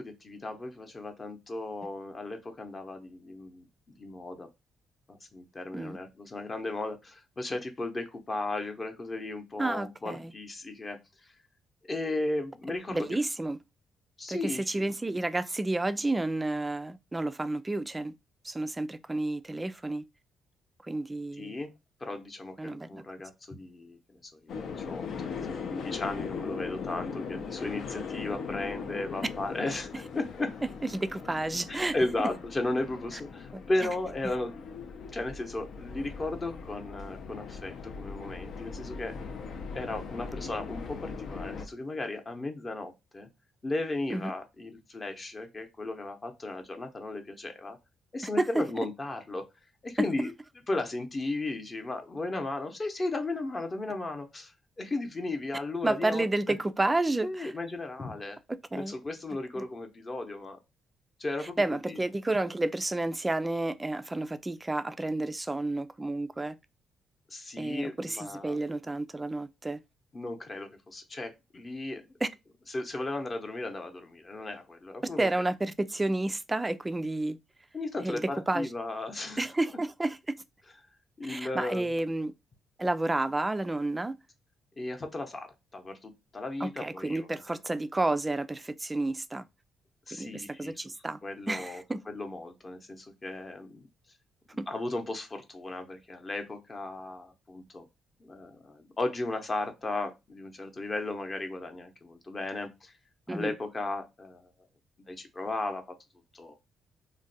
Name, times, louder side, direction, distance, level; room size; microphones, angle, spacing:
voice 1, 0.0-4.5 5.1-11.0 11.8-13.1 14.2-14.9 21.3-21.7 22.0-30.5 31.7-39.1 39.7-43.3 43.6-47.8 48.1-49.4 49.8-50.3 50.7-54.5 54.8-56.6 57.2-58.4 58.7-60.6 61.2-62.0 67.3-68.6 70.1-72.1 72.7-75.3 77.7-79.5 81.2-81.9 84.8-85.5 85.7-87.4 90.1-90.9 91.2-93.9 94.7-97.9 98.2-102.9 103.3-104.5 105.0-105.9 106.3-106.5, left 2 dB, 30° left, 0.8 m, -35 dB
voice 2, 9.6-10.3 12.9-13.6 14.3-18.1 18.4-20.0 20.8-21.5 22.6-23.0 30.9-31.9 33.5-33.9 44.1-44.3 48.4-48.5 55.8-57.5 58.7-58.9 59.6-59.7 61.6-66.6 67.6-69.8 72.2-72.3 75.2-77.4 78.0-78.7 79.4-80.2 81.2-82.3 82.8-84.1 86.6-89.4 90.1-91.2 91.5-92.0 94.6-94.7 103.3-103.5, right 2 dB, 15° right, 0.3 m, -31 dB
sound 1, 24.5-41.7, left 5 dB, 65° left, 0.5 m, -39 dB
2.5 x 2.2 x 3.9 m
cardioid pair, 90°, 0 cm